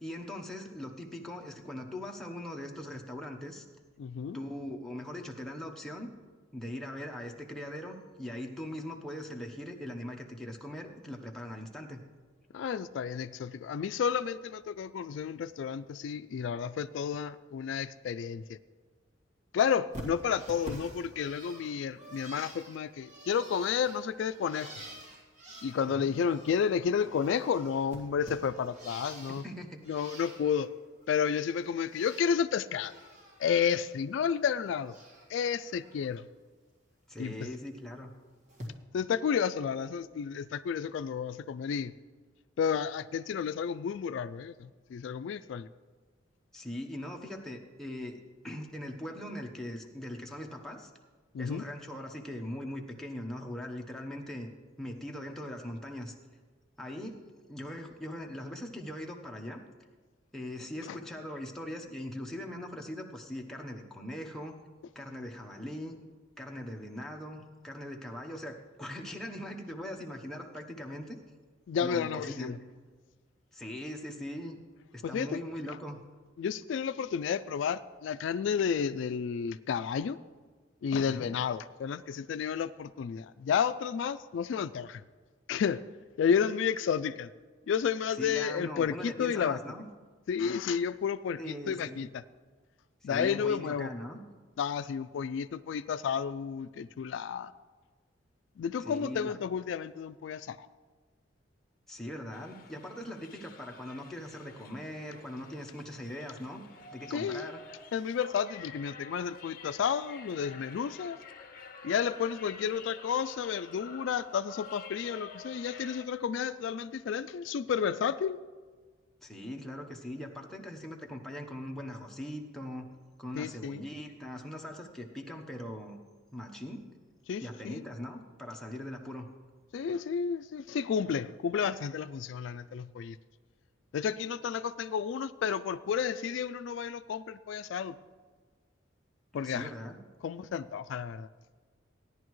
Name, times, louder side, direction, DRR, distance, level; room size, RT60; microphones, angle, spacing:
voice 1, 0.0-3.6 4.3-6.1 6.5-12.0 25.9-26.1 29.3-29.8 37.1-38.1 46.5-50.9 51.4-54.5 54.8-56.1 56.8-57.2 57.5-59.6 60.3-64.6 64.9-65.9 66.4-71.2 71.8-72.6 73.5-74.6 74.9-76.0 81.1-81.3 88.2-89.8 91.4-92.0 93.0-94.2 98.8-99.3 101.9-106.6 106.9-107.6 119.2-122.9 123.2-126.0 126.3-126.9 127.4-129.3 139.4-140.0, left 1 dB, 5° left, 0 dB, 0.9 m, -41 dB
voice 2, 4.0-4.4 12.5-18.6 19.5-24.7 25.6-29.4 29.9-30.7 31.1-32.9 33.4-35.0 35.3-36.3 37.2-37.5 38.9-41.9 42.6-45.7 51.3-51.6 60.9-61.0 71.7-72.6 75.0-75.4 76.4-80.2 80.8-85.0 85.5-85.8 86.2-87.3 87.7-89.6 90.3-92.2 93.0-93.9 94.6-97.5 98.6-100.7 107.1-107.6 107.9-111.2 111.8-118.4 123.4-123.8 127.3-127.8 129.7-133.2 133.9-138.0 139.3-139.7 140.2-141.3, left 7 dB, 70° left, 13 dB, 0.3 m, -31 dB
Bird, 19.9-26.7 27.0-29.5 29.8-30.7 31.0-32.4 32.7-33.9 34.2-35.3 35.7-36.1 37.4-37.5 38.5-38.7, right 1 dB, 40° right, 1.9 m, -48 dB
sound 1, 102.3-116.1, left 5 dB, 45° left, 0.7 m, -49 dB
16.5 x 10.5 x 3.1 m, 1.4 s
head